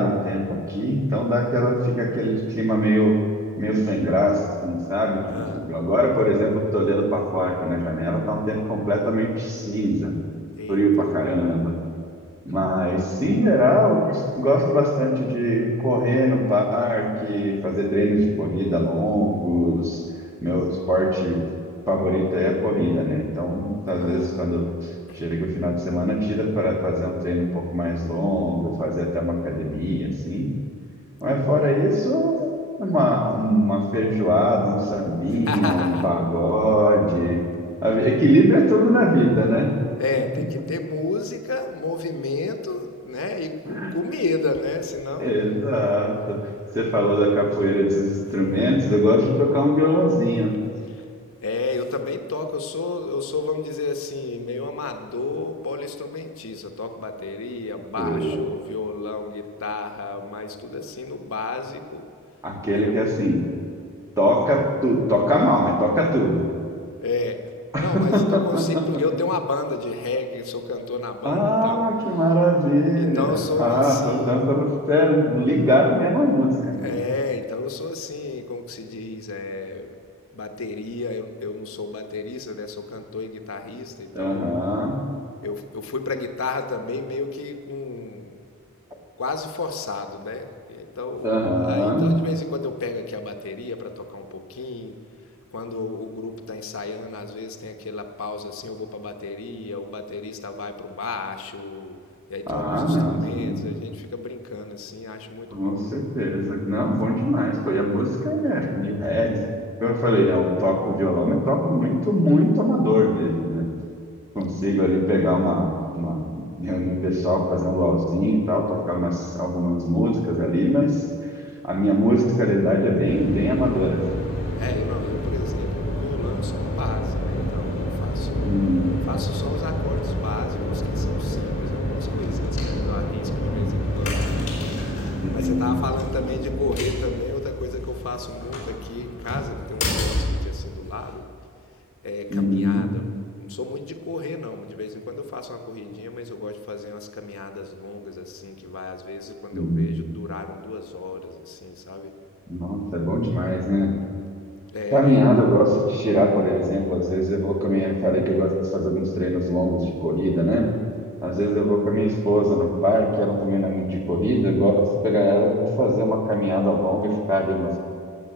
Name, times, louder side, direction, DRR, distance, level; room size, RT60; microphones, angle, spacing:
voice 1, 0.0-3.3 3.6-10.2 10.7-11.8 12.5-20.1 20.4-21.5 21.9-30.6 31.2-37.5 37.8-39.8 43.7-43.9 45.2-46.5 46.7-50.6 58.0-58.4 62.4-63.4 64.2-66.4 67.7-68.9 71.2-77.0 84.1-85.1 91.2-92.2 102.5-103.6 105.5-109.4 109.8-113.7 114.4-121.0 121.3-124.2 128.4-128.9 135.2-135.8 142.3-142.9 149.5-149.9 152.5-154.0 154.9-160.8 161.2-167.8, equal, 15° right, 0 dB, 1.9 m, -21 dB
voice 2, 5.3-5.6 10.6-11.1 24.0-24.5 25.1-25.2 31.3-31.8 35.4-36.1 40.0-45.3 50.9-51.1 51.4-62.1 62.7-62.9 67.0-71.8 73.0-74.4 76.8-80.0 80.3-84.5 85.4-88.4 89.2-95.0 95.5-102.0 102.3-106.0 124.6-128.5 129.1-134.4 134.9-141.3 142.0-152.1 154.7-155.2 161.3-161.6, left 3 dB, 65° left, 6 dB, 1.0 m, -31 dB
sound 1, 123.1-141.1, left 1 dB, 35° left, 3.9 m, -27 dB
16.0 x 7.8 x 9.1 m, 2.3 s
head